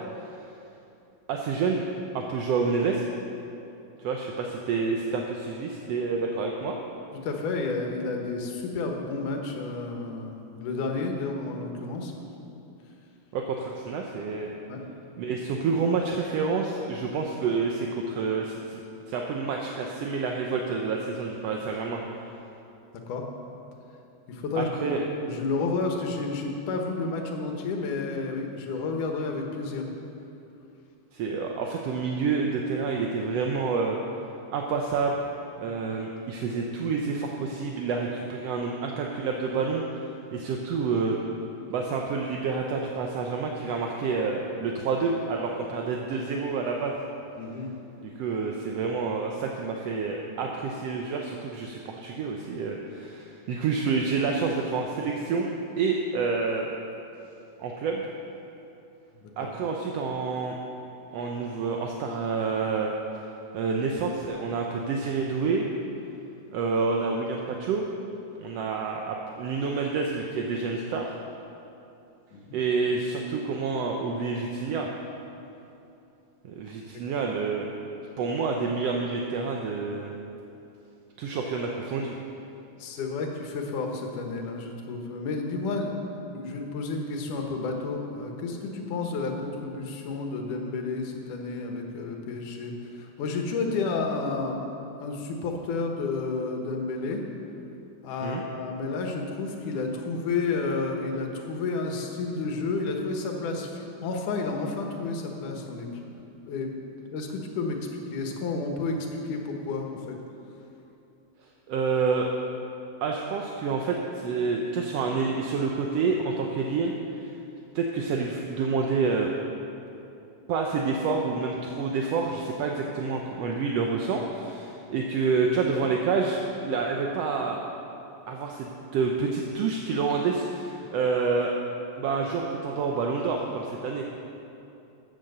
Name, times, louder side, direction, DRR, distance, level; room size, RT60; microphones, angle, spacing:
voice 1, 1.3-1.9 2.1-3.0 4.0-6.8 13.3-14.5 15.2-18.8 19.1-22.0 24.5-25.0 31.1-34.0 34.5-35.2 35.6-41.2 41.7-47.0 48.0-55.5 55.8-56.7 57.6-58.0 59.4-60.6 61.1-62.9 63.5-65.6 66.5-67.8 68.4-71.1 72.5-74.9 76.4-77.7 78.2-80.1 81.2-82.2 98.2-98.4 111.7-112.3 113.0-117.3 117.7-119.3 120.5-127.6 128.3-131.5 131.9-134.1, right 4 dB, 70° right, 1 dB, 1.6 m, -28 dB
voice 2, 7.2-12.2 14.7-14.8 23.1-23.2 24.3-24.9 25.2-29.9 47.4-47.7 59.2-59.5 72.3-72.6 76.9-77.0 82.8-86.0 86.3-94.6 95.0-97.2 98.0-105.9 106.5-106.7 107.1-110.2, left 3 dB, 80° left, 2 dB, 2.9 m, -31 dB
14.0 x 8.9 x 6.7 m, 2.8 s
omnidirectional pair, 3.6 m